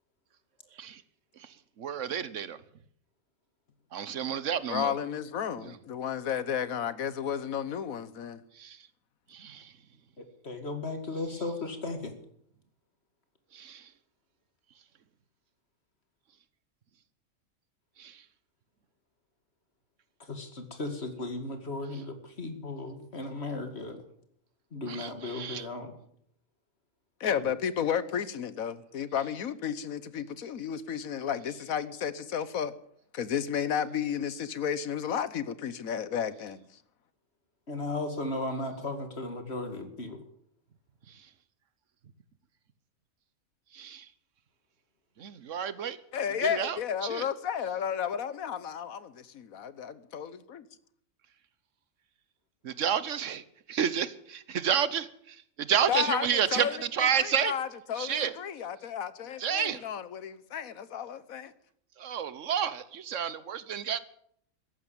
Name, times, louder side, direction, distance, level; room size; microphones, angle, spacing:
voice 1, 0.7-1.0 1.3-2.6 3.9-5.0 5.6-5.8 8.5-8.9 9.3-9.8 13.5-13.9 18.0-18.3 21.9-22.0 24.9-25.7 41.1-41.3 43.7-44.1 45.2-46.0 46.4-47.3 52.6-57.5 57.9-58.4 59.4-59.8 62.0-64.1, right 8 dB, 65° right, 1.3 m, -31 dB
voice 2, 4.7-8.4 27.2-32.7 33.1-36.6 46.1-50.6 55.9-56.7 57.2-61.5, left 8 dB, 80° left, 1.4 m, -32 dB
voice 3, 10.2-12.1 20.3-24.0 24.7-25.9 27.3-27.5 37.7-40.2, left 2 dB, 50° left, 2.5 m, -36 dB
14.5 x 11.5 x 8.8 m
omnidirectional pair, 1.4 m